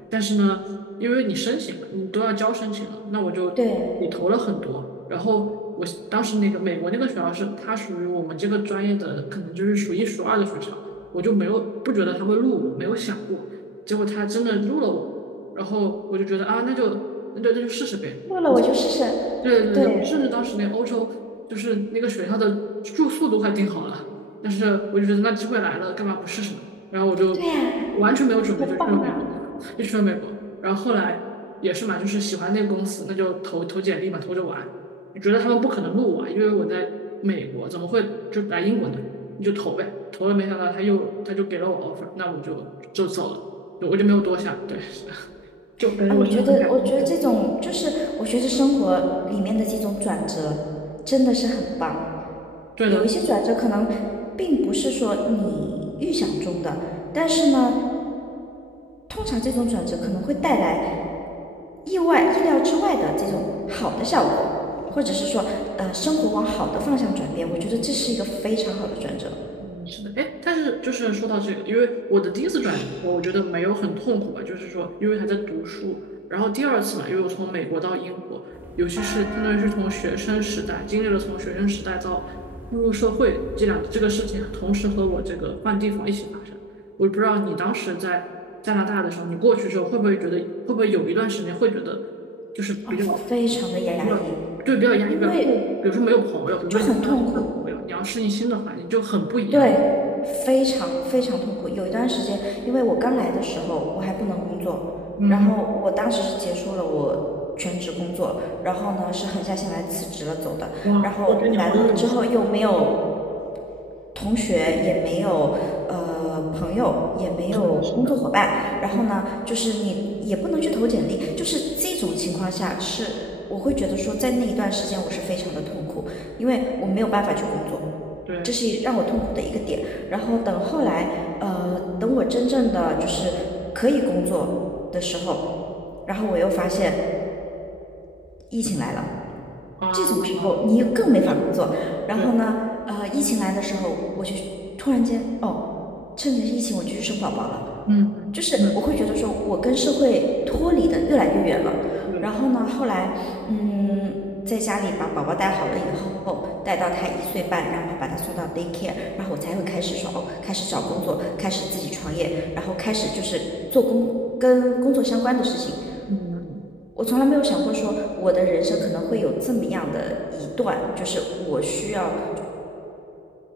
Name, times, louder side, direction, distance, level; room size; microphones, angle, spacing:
voice 1, 0.1-0.7 1.0-3.6 4.0-10.8 11.1-13.4 13.9-15.1 15.6-17.1 17.3-18.2 19.4-21.2 21.5-24.1 24.4-27.5 27.9-29.2 29.6-30.4 30.6-31.2 31.6-34.7 35.1-36.9 37.2-39.1 39.4-39.9 40.2-42.7 42.9-43.4 43.8-45.3 45.8-46.9 52.8-53.1 64.9-65.0 69.6-78.4 78.8-82.4 82.7-86.4 87.0-88.3 88.6-92.0 92.6-93.2 94.0-94.3 94.7-99.6 105.2-105.5 110.8-112.1 117.5-118.2 118.9-119.1 128.3-128.5 130.2-130.3 139.8-140.6 142.2-142.4 147.9-148.8 152.1-152.3 166.1-166.7, right 2 dB, 65° right, 0.6 m, -23 dB
voice 2, 3.6-3.9 18.3-19.2 19.8-20.0 27.4-27.8 28.6-29.2 46.1-50.6 51.1-52.0 52.9-54.0 54.4-57.8 59.1-61.0 61.9-64.5 64.9-69.3 72.7-72.8 92.9-94.3 95.1-95.4 96.7-97.5 99.5-99.8 100.2-104.8 105.3-107.2 107.6-112.9 114.2-123.2 123.5-127.8 128.4-133.5 133.8-134.5 134.9-135.4 136.1-137.0 138.5-139.0 139.9-142.5 142.9-144.4 144.8-145.6 146.2-147.6 148.3-154.1 154.5-163.4 163.7-164.1 164.4-166.0 167.0-172.4, equal, 5° left, 1.7 m, -23 dB
sound 1, 78.5-85.2, right 1 dB, 10° right, 1.7 m, -36 dB
11.0 x 11.0 x 9.9 m
head